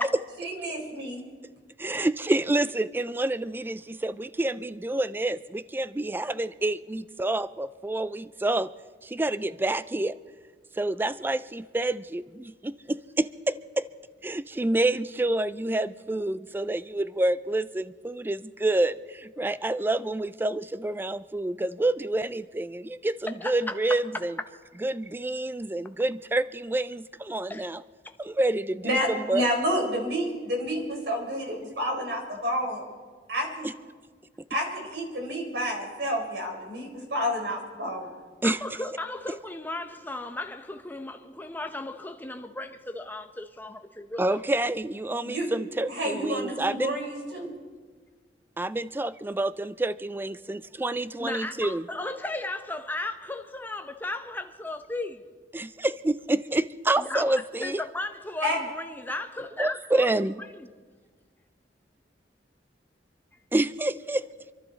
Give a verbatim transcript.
She missed me. She listen, in one of the meetings, she said, we can't be doing this. We can't be having eight weeks off or four weeks off. She got to get back here. So that's why she fed you. She made sure you had food so that you would work. Listen, food is good, right? I love when we fellowship around food because we'll do anything. If you get some good ribs and good beans and good turkey wings, come on now. I'm ready to do now, some work. Now look, the meat, the meat was so good it was falling off the bone. I could, I could eat the meat by itself, y'all. The meat was falling off the bone. I'm gonna cook, I'm gonna cook Queen Marge some. I gotta cook Queen Marge. Queen Marge, I'm gonna cook and I'm gonna bring it to the um to the Strong Harbor Tree. Really. Okay, you owe me you, some turkey hey, wings. I've been, too? I've been talking about them turkey wings since twenty twenty-two. Now, I, I'm gonna tell y'all something. I'll cook some, but y'all gonna have to sow a seed. I'll sow a seed. There's a money to all greens. I'll cook. Listen.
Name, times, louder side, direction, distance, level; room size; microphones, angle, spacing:
voice 1, 0.4-1.2 28.8-32.8 33.3-33.7 34.5-38.1 45.2-45.5 45.9-47.5 58.4-58.6, equal, 70° right, 4.1 m, -29 dB
voice 2, 1.8-8.7 9.0-10.2 10.8-13.8 14.2-24.4 24.8-27.8 28.2-29.5 33.6-33.7 38.4-38.6 44.2-47.0 48.6-51.9 55.5-57.8 59.6-60.4 63.5-64.3, right 2 dB, 10° right, 0.3 m, -28 dB
voice 3, 23.4-23.7 27.5-27.7 38.4-44.4 51.2-55.2 57.0-60.1 60.6-60.7, left 2 dB, 10° left, 0.8 m, -35 dB
27.0 x 12.0 x 4.0 m
head